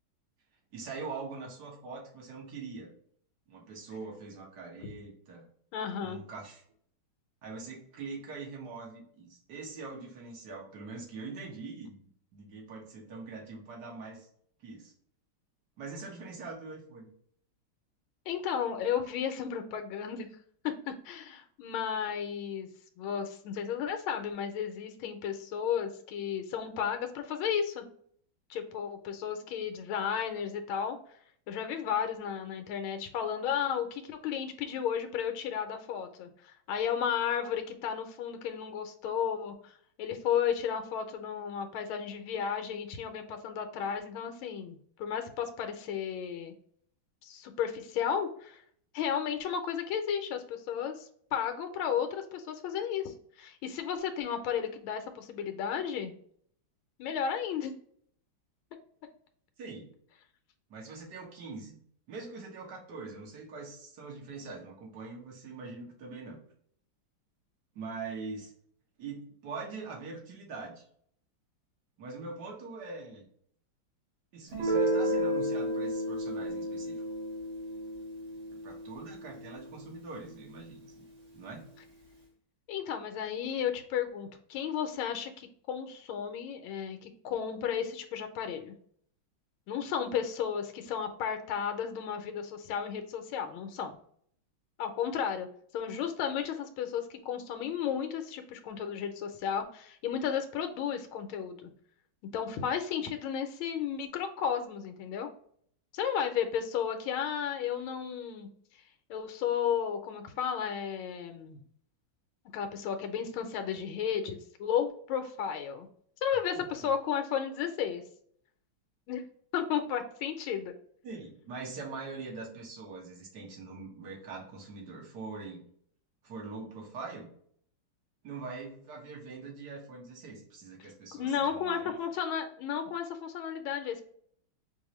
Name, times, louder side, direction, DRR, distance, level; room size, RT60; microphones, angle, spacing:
voice 1, 0.7-2.9 3.5-5.4 6.0-6.6 7.4-14.3 14.6-14.9 15.8-17.1 59.6-59.9 60.7-61.8 62.1-66.4 67.7-68.5 69.0-70.8 72.0-73.3 74.3-77.0 78.5-81.1 81.3-81.7 116.5-116.9 121.0-125.6 126.2-127.3 128.2-131.9, right 4 dB, 55° right, -1 dB, 1.7 m, -43 dB
voice 2, 5.7-6.2 18.3-20.3 20.6-22.7 23.0-27.8 28.5-31.0 31.5-39.7 40.0-46.5 47.2-48.6 48.9-56.1 57.0-57.7 82.7-88.8 89.7-94.0 94.8-95.5 95.7-101.7 102.3-105.3 105.9-108.5 109.1-111.6 112.5-115.9 116.2-118.0 119.1-119.2 119.5-120.7 130.8-130.9 131.1-134.0, left 8 dB, 80° left, 6 dB, 1.5 m, -33 dB
Guitar, 74.5-80.0, right 1 dB, 70° right, 2.3 m, -32 dB
4.7 x 2.6 x 3.0 m, 0.62 s
omnidirectional pair, 2.3 m